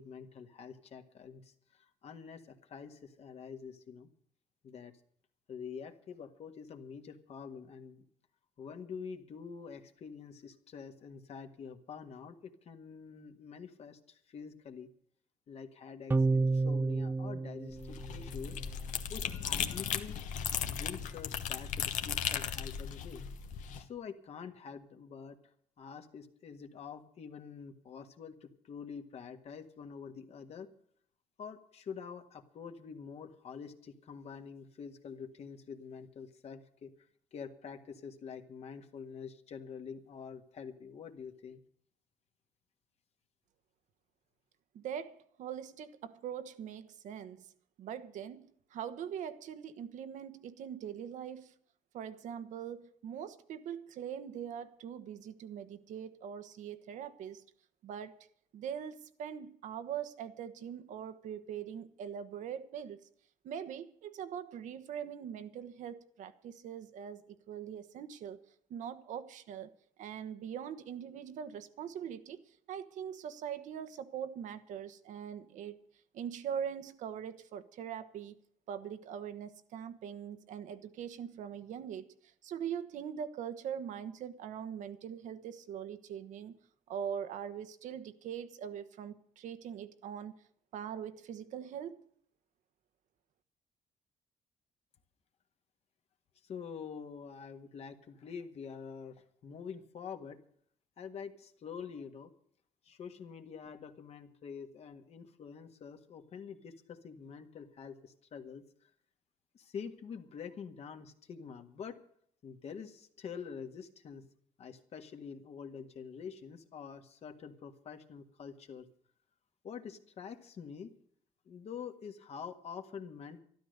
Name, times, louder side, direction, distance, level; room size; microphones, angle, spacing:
voice 1, 0.0-4.1 4.6-5.0 5.5-8.0 8.6-14.9 15.5-18.6 19.1-20.2 20.7-23.2 23.7-30.7 31.4-36.9 37.3-41.6 96.4-100.4 101.0-102.3 102.8-108.9 109.5-112.0 112.4-114.3 114.6-118.9 119.6-120.9 121.5-123.4, left 6 dB, 55° left, 1.7 m, -46 dB
sound 1, 16.1-18.7, right 3 dB, 15° right, 0.6 m, -31 dB
sound 2, 17.7-23.8, left 8 dB, 75° left, 1.2 m, -36 dB
voice 2, 44.7-47.5 47.8-51.5 51.9-57.4 57.8-58.1 58.5-63.1 63.4-68.4 68.7-69.7 70.0-75.8 76.1-78.3 78.7-82.1 82.4-86.6 86.9-90.4 90.7-92.1, right 8 dB, 70° right, 1.2 m, -42 dB
12.5 x 12.5 x 6.6 m
cardioid pair, 115°, 13 cm